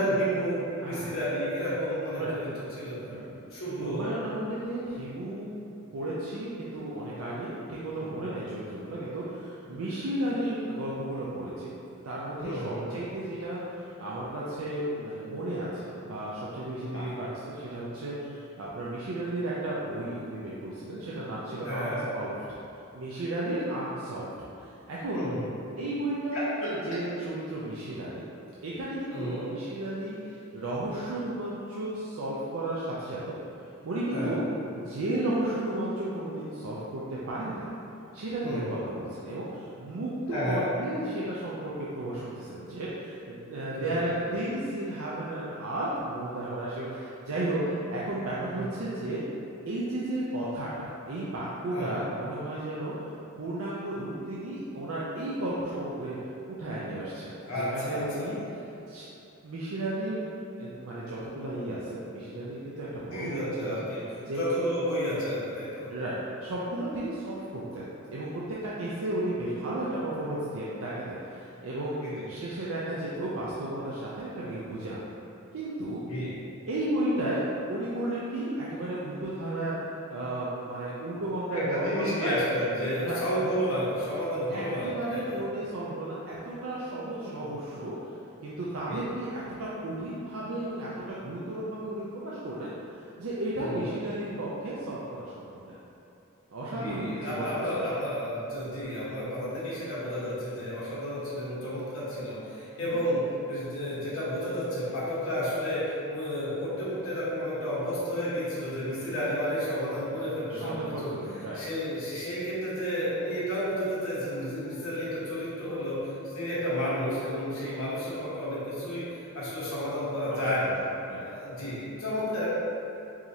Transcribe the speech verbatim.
হিমু মিসির আলি এরকম কথাবার্তা হচ্ছিল তো। শুভ। হুমায়ূন আহমেদের হিমু পড়েছি কিন্তু অনেক আগে। ঠিকমতো মনে নাই চরিত্রগুলো। কিন্তু মিসির আলির গল্পগুলো পড়েছি। তার মধ্যে হুম। সবচাইতে যেটা আমার কাছে মানে মনে আছে বা সবচাইতে বেশি মিল রাখছে সেটা হচ্ছে আপনার মিসির আলির একটা বই উনি বের করছিলেন। সেটার নাম ছিল হ্যাঁ। আনসলভড। মিসির আলির আনসলভড। এখন হুম, হুম। এই বইটার যে চরিত্র মিসির আলি, এখানে কিন্তু হুম। মিসির আলি রহস্য-রোমাঞ্চ সলভ করার সাথে, সাথে উনি কিন্তু হ্যাঁ। যে রহস্য-রোমাঞ্চ কোনদিন সলভ করতে পারেন নাই, সেটা নিয়ে হুম। কথা বলছেন এবং মুক্ত হ্যাঁ। কণ্ঠে সেটা সম্পর্কে প্রকাশ করতেছেন যে, আ "There are things in heaven and earth more than our" আসলে যাই হোক, এখন ব্যাপার হচ্ছে যে এই যে, যে কথাটা, এই বাক্যটা হ্যাঁ। মনে হয় যেন পূর্ণাঙ্গ রূপ তিনি উনার এই গল্প সমগ্রে উঠায় নিয়ে আসছেন। আচ্ছা, যেখানে উনি আচ্ছা। ছি মিসির আলির এ মানে যতগুলা ই আছে, মিসির আলির কিন্তু একটা বই সিরিজ আছে থাকতো আরকি। যে যতগুলো বই আছে আরকি, তাই তো? রাইট। সবগুলো তিনি সলভ করতেন এবং প্রত্যেকটা কেসে উনি বেশ ভালো একটা পারফরম্যান্স দিয়ে দেখাতেন এবং শেষে দেখা যেত বাস্তবতার সাথে একটা মিল খুঁজে আনতেন। কিন্তু জি। এই বইটায় উনি করলেন কি? একেবারে উল্টো ধারার আ মানে উল্টো গঙ্গায় একটা জিনিস বড়-বড় নিয়ে আসলেন যে রাইট। সলভ হলো না আরকি, সমাধান হলো না আরকি, একেবারে তাই তো? কোনদিন সলভ হলো না। এতটা সহজ রহস্য কিন্তু জি। তাদেরকে এতটা কঠিনভাবে এবং এতটা গুরুতরভাবে উনি প্রকাশ করলেন যে এটা হুম। মিসির আলির পক্ষে সলভ করা সম্ভব নাই। জি, অসাধারণ কিছু আপ গল্প আপনার ছিল। আপনার জ জি, আপনার কথা থেকেই সেটা বোঝা যাচ্ছে যে অসাধারণ ছিল এবং চমৎকার ছিল এবং যে যেটা বোঝা যাচ্ছে পাঠকরা আসলে প পড়তে, পড়তে এরকম একটা অভ্যস্ত হয়ে গিয়েছিল যে মিসির আলি মানেই সমাধান করে ফেলবে সবকিছু। সমাধান করবে, রাইট। সে সেই ক্ষেত্রে যে উনি এটাও বুঝাতে চেয়েছেন মিসি মিসির আলি একটা চরিত্র হলেও তিনি একটা মানুষ এবং সেই মানুষের পক্ষে অনেক কিছুই আসলে সমাধান করা করা যায় যায়, না। রাইট। আ জি, চমৎকার এক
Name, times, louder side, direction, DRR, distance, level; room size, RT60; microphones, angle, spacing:
voice 1, 0.0-2.5 2.8-3.1 3.5-4.1 12.4-12.9 16.8-17.2 21.7-22.0 25.1-25.5 26.3-26.7 29.1-29.5 34.1-34.3 38.4-38.7 40.3-40.6 43.7-44.0 48.5-48.6 51.7-52.0 57.5-58.4 63.1-64.0 64.3-65.9 72.0-72.2 76.1-76.3 81.5-85.4 88.8-89.0 93.6-93.9 96.7-103.2 103.5-110.7 111.0-111.1 111.5-120.7 121.1-122.4, equal, 75° left, -9 dB, 1.2 m, -31 dB
voice 2, 0.8-1.2 2.1-2.3 3.1-3.3 3.5-5.5 5.9-11.7 12.0-22.3 22.9-24.3 24.6-25.3 25.8-26.5 26.9-28.2 28.6-33.3 33.8-34.4 34.8-37.7 38.1-49.2 49.7-52.9 53.4-56.2 56.5-58.4 58.9-59.1 59.4-60.2 60.6-63.8 64.3-64.4 65.9-67.8 68.1-72.0 72.3-75.0 75.5-76.0 76.7-79.8 80.1-82.4 83.0-83.2 84.5-87.9 88.4-92.7 93.2-95.8 96.5-97.5 102.8-103.0 109.0-109.1 110.5-111.6 120.3-120.4 121.1-121.3, right 1 dB, 80° right, -7 dB, 0.5 m, -33 dB
4.7 x 2.8 x 2.7 m, 2.8 s
head